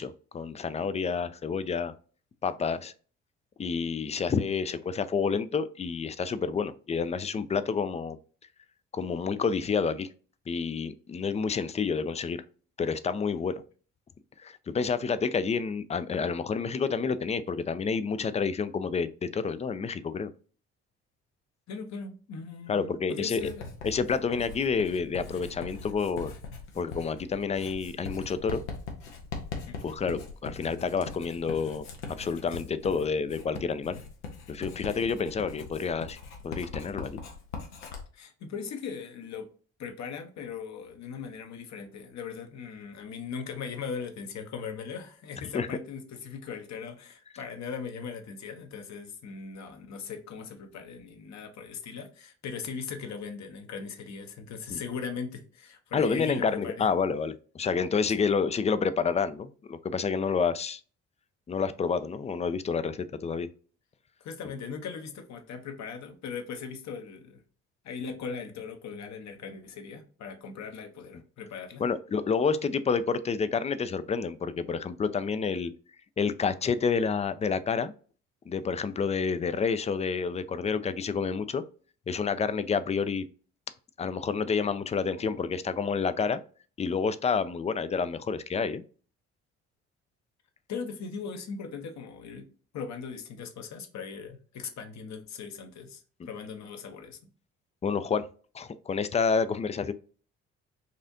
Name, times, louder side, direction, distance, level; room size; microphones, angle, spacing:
voice 1, 0.0-1.9 2.4-2.9 3.6-8.2 8.9-10.1 10.5-12.4 12.8-13.6 14.4-20.3 22.7-23.4 23.8-26.3 26.7-28.6 29.8-34.0 34.5-36.2 36.4-37.2 45.5-45.7 54.7-54.8 55.9-60.8 61.5-63.5 71.8-75.7 76.2-77.9 78.5-81.6 82.1-83.3 84.0-86.4 86.8-88.8 97.8-98.2 98.5-99.9, left 5 dB, 20° left, 0.3 m, -29 dB
voice 2, 21.7-23.7 29.5-29.8 34.9-35.0 38.1-39.5 39.8-56.9 58.1-58.3 64.2-67.4 67.8-71.8 90.7-92.5 92.7-97.2, left 6 dB, 55° left, 0.9 m, -39 dB
Writing, 23.4-38.0, left 5 dB, 90° left, 0.7 m, -41 dB
4.1 x 2.5 x 2.6 m
hypercardioid pair, 50°, 33 cm